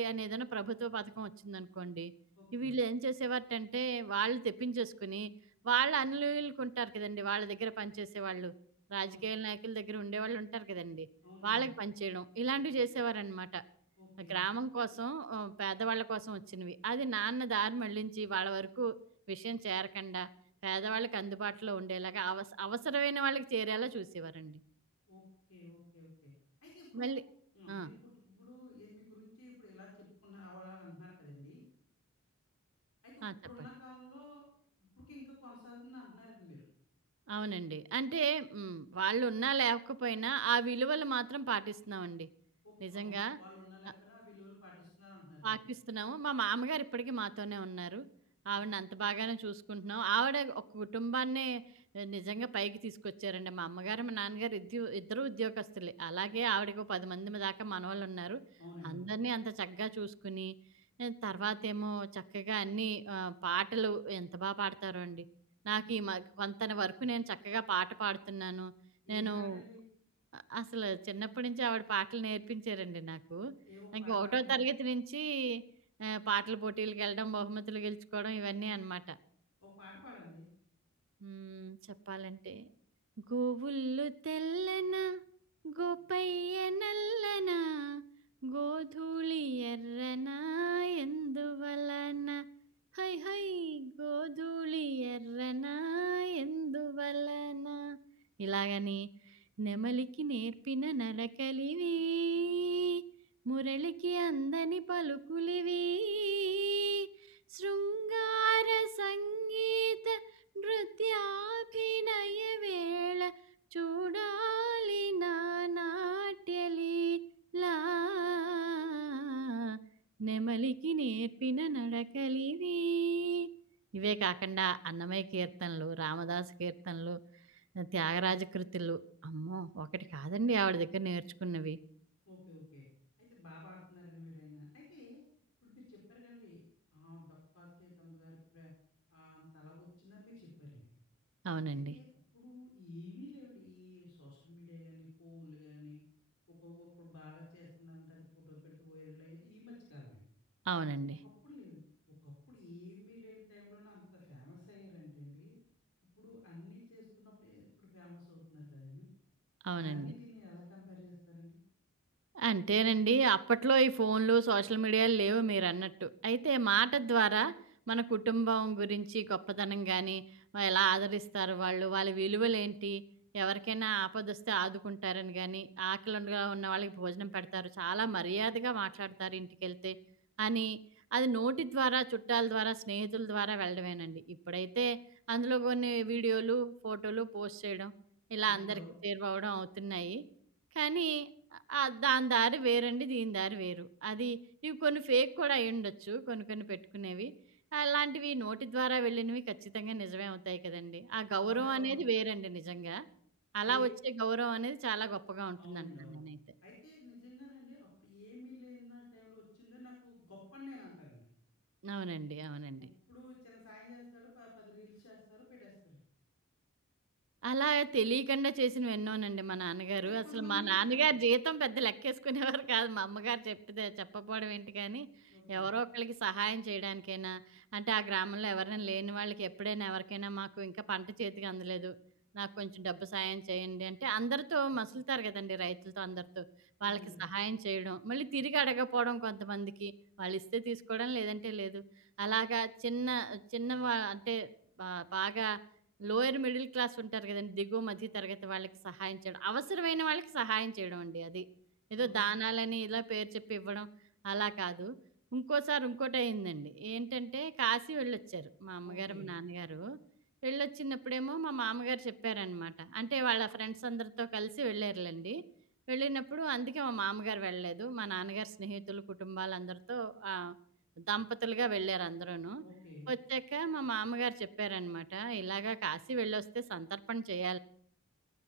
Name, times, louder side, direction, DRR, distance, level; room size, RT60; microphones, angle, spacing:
voice 1, 0.0-2.1 2.5-5.3 5.6-8.5 8.9-11.1 11.4-13.6 14.2-19.0 19.3-20.3 20.6-24.6 26.9-27.2 27.7-27.9 33.2-33.3 37.3-42.3 42.8-43.4 45.4-48.1 48.5-51.6 51.9-58.4 58.8-60.6 61.0-65.2 65.6-68.7 69.1-69.6 70.3-73.5 73.9-75.6 76.0-79.2 81.2-82.7 83.3-85.2 85.6-88.0 88.4-92.5 92.9-98.0 98.4-99.1 99.6-103.0 103.5-110.2 110.5-113.3 113.7-117.2 117.5-119.8 120.2-123.5 123.9-127.2 127.7-131.8 141.4-142.0 150.7-151.2 159.6-160.1 162.3-167.5 167.9-170.2 170.5-173.0 173.3-180.0 180.4-180.8 181.1-185.0 185.3-187.9 188.3-190.2 190.7-197.3 197.7-203.0 203.5-206.4 211.8-212.9 217.4-225.1 225.5-232.0 232.3-236.5 236.8-239.9 240.2-241.8 242.2-244.5 244.8-245.6 246.0-251.4 251.9-253.9 254.2-255.0 255.3-260.0 260.4-265.4 265.9-270.6 271.0-272.6 273.1-277.6, right 5 dB, 65° right, 18 dB, 0.6 m, -34 dB
voice 2, 2.4-2.7 9.0-9.2 11.2-11.7 14.0-14.4 25.1-25.2 25.5-26.3 26.6-27.2 27.5-31.6 33.0-34.5 35.0-36.6 42.6-45.6 58.6-59.1 69.1-69.8 73.6-74.6 79.6-80.5 132.3-132.9 133.2-135.2 135.6-136.6 136.9-137.3 137.5-138.7 139.1-140.8 141.7-142.0 142.3-146.0 146.6-150.2 151.4-151.8 152.2-155.6 156.2-159.1 159.7-161.6 188.5-188.9 201.4-202.0 203.6-203.9 205.6-206.3 206.6-211.2 212.8-216.0 220.0-221.1 225.3-225.7 236.8-237.2 252.0-252.3 258.8-259.3 272.6-273.1, left 2 dB, 85° left, -2 dB, 4.5 m, -52 dB
18.5 x 9.6 x 6.0 m, 0.62 s
head